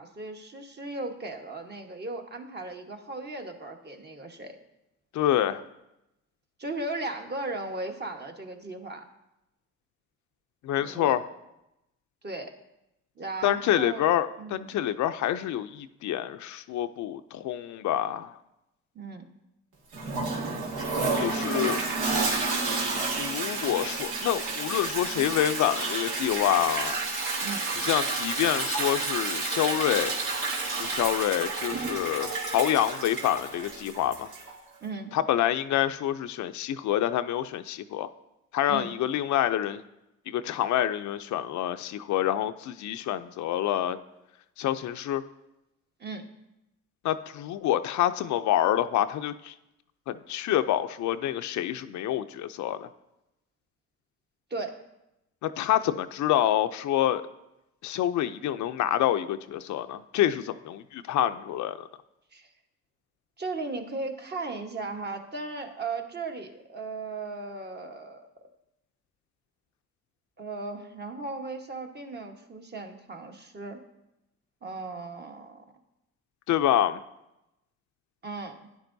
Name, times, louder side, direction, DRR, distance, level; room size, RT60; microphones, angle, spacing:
voice 1, 0.0-4.6 6.6-9.1 10.8-11.2 12.2-12.5 13.2-14.1 14.4-14.8 18.9-19.2 27.4-27.6 34.8-35.1 38.7-38.9 46.0-46.3 54.5-54.8 62.3-62.5 63.4-68.5 70.4-73.8 74.6-75.6 78.2-78.5, right 3 dB, 35° right, 4 dB, 1.2 m, -36 dB
voice 2, 5.1-5.6 10.6-11.2 13.4-18.4 21.1-21.8 23.2-27.0 27.8-30.1 30.8-34.3 35.1-38.1 38.5-39.8 40.3-44.0 44.6-45.2 47.0-49.5 50.1-52.9 55.4-57.2 57.8-61.9 76.5-77.0, left 12 dB, 70° left, 11 dB, 0.5 m, -27 dB
Toilet flush, 19.9-34.5, right 3 dB, 85° right, 1.9 m, -30 dB
12.0 x 10.0 x 2.7 m, 0.90 s
cardioid pair, 90°, 30 cm